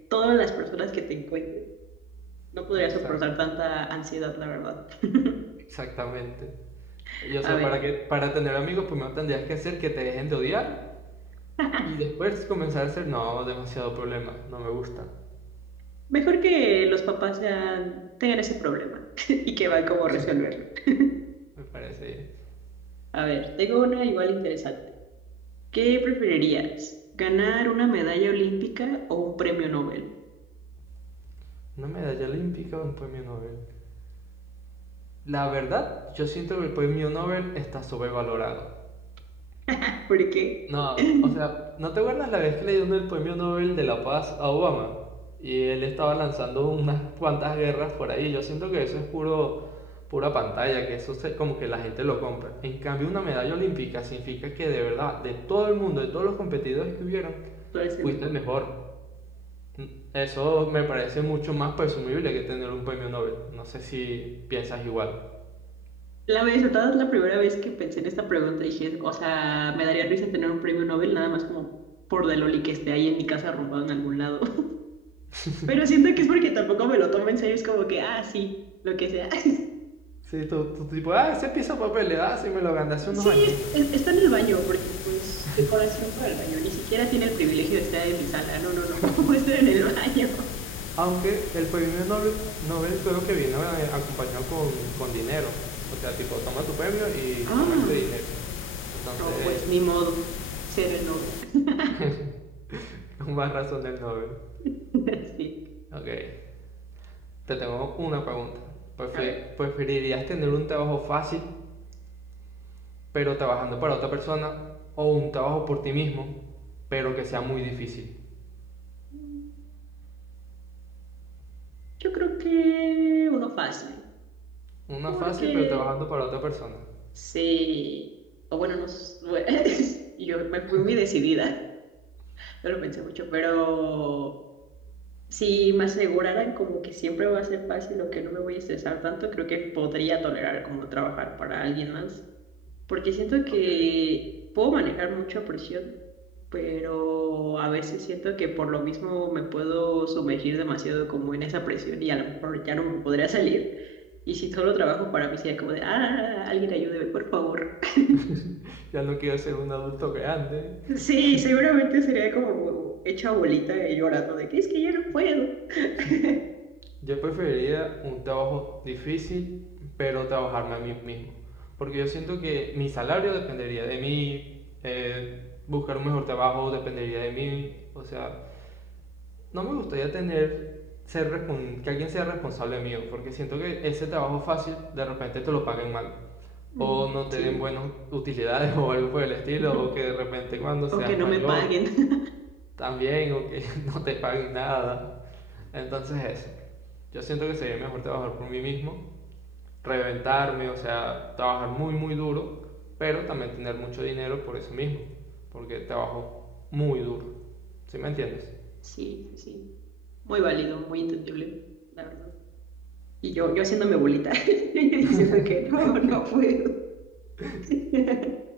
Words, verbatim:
todas las personas que te encuentres. No podría Exacto. soportar tanta ansiedad, la verdad. Exactamente. Y o sea, para, que, para tener amigos, primero tendrías que hacer que te dejen de odiar y después comenzar a hacer, no, demasiado problema, no me gusta. Mejor que los papás ya tengan ese problema y que van como resolverlo. Me parece bien. A ver, tengo una igual interesante. ¿Qué preferirías? ¿Ganar una medalla olímpica o un premio Nobel? ¿Una medalla olímpica o un premio Nobel? La verdad, yo siento que el premio Nobel está sobrevalorado. ¿Por qué? No, o sea, ¿no te acuerdas la vez que le dieron el premio Nobel de la Paz a Obama? Y él estaba lanzando unas cuantas guerras por ahí. Yo siento que eso es puro, pura pantalla, que eso es como que la gente lo compra. En cambio, una medalla olímpica significa que de verdad, de todo el mundo, de todos los competidores que hubieron, fuiste el mejor. Eso me parece mucho más presumible que tener un premio Nobel. No sé si piensas igual. La verdad, la primera vez que pensé en esta pregunta dije, o sea, me daría risa tener un premio Nobel nada más como por de loli que esté ahí en mi casa arrumbado en algún lado. Pero siento que es porque tampoco me lo tomo en serio, es como que, ah, sí, lo que sea. Sí, tú, tú tipo, ah, ese pieza de papel, ah, sí me lo gané hace unos sí, años. Sí, está en el baño, porque pues decoración para el baño, ni siquiera tiene el privilegio de estar en mi sala, no, no, no, no puede estar en el baño. Aunque el premio Nobel, Nobel creo que viene acompañado con, con dinero, o sea, tipo, toma tu premio y ah. toma este dinero. Entonces, no, pues ni modo, ser el Nobel. Con más razón el Nobel. Sí. Ok. Te tengo una pregunta. Prefer- ¿Preferirías tener un trabajo fácil, pero trabajando para otra persona, o un trabajo por ti mismo, pero que sea muy difícil? Yo creo que uno fácil. Uno Porque... fácil, pero trabajando para otra persona. Sí. O bueno, no sé. Yo me fui muy decidida. No lo pensé mucho, pero si me aseguraran como que siempre va a ser fácil o que no me voy a estresar tanto, creo que podría tolerar como trabajar para alguien más. Porque siento que puedo manejar mucha presión, pero a veces siento que por lo mismo me puedo sumergir demasiado como en esa presión y a lo mejor ya no me podría salir. Y si solo trabajo para mí sería como de, ah, alguien ayúdeme, por favor. Ya no quiero ser un adulto que ande. Sí, seguramente sería como hecha bolita y llorando de que es que ya no puedo. Yo preferiría un trabajo difícil, pero trabajarme a mí mismo. Porque yo siento que mi salario dependería de mí, eh, buscar un mejor trabajo dependería de mí. O sea, no me gustaría tener... Ser respon- que alguien sea responsable mío, porque siento que ese trabajo fácil de repente te lo paguen mal o no te den sí. buenas utilidades o algo por el estilo, o que de repente cuando sea o que no mayor, me paguen también, o que no te paguen nada. Entonces eso, yo siento que sería mejor trabajar por mí mismo, reventarme, o sea, trabajar muy muy duro, pero también tener mucho dinero por eso mismo, porque trabajo muy duro. ¿Sí me entiendes? Sí, sí. Muy válido, muy entendible, la verdad. Y yo, yo haciéndome bolita, diciendo que no, no puedo.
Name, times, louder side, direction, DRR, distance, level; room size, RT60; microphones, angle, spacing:
voice 1, 0.1-1.6 2.5-4.8 5.0-5.4 7.1-7.8 11.6-11.9 16.1-20.5 20.9-21.1 23.1-24.8 25.7-30.1 39.7-40.6 41.0-41.3 57.7-58.3 66.3-71.7 72.1-74.7 75.7-78.5 78.8-79.6 83.2-90.5 97.5-98.1 99.2-100.2 100.7-102.0 104.6-105.5 109.1-109.3 119.1-119.6 122.0-123.9 125.1-125.9 127.2-128.1 128.5-131.5 132.4-134.3 135.3-142.1 142.9-144.2 144.6-145.9 146.5-153.9 154.3-158.2 160.9-166.4 186.7-187.0 187.4-187.6 189.7-189.8 190.9-192.3 208.8-209.7 210.3-211.5 212.0-212.3 213.2-216.8 217.7-218.4, right 6 dB, 85° right, 7 dB, 0.6 m, -25 dB
voice 2, 2.8-3.5 5.7-6.5 7.2-10.8 11.8-15.1 21.6-22.2 31.8-33.6 35.2-38.7 40.7-41.5 41.8-45.0 45.4-49.6 50.1-57.4 58.0-58.7 59.8-65.2 75.3-75.7 80.3-83.5 85.5-85.7 88.9-89.2 91.0-98.3 98.9-99.6 101.9-102.3 102.7-104.4 105.9-106.4 107.5-111.5 113.1-114.6 115.0-116.3 116.9-118.1 124.9-126.8 143.6-143.9 158.1-158.2 158.6-161.3 167.0-171.3 171.8-174.4 174.8-177.7 177.9-178.7 179.5-180.6 181.1-186.1 186.8-191.7 192.8-196.6 197.1-199.1 199.8-202.5 203.0-205.0 205.5-206.3 206.7-207.3 207.9-208.5 213.4-213.5 215.0-215.4 215.8-216.2 217.4-217.7, right 2 dB, 10° right, 4 dB, 0.6 m, -28 dB
sound 1, 83.2-101.4, left 7 dB, 75° left, 0.5 m, -35 dB
5.7 x 3.6 x 5.0 m, 1.1 s
wide cardioid pair, 140°, 21 cm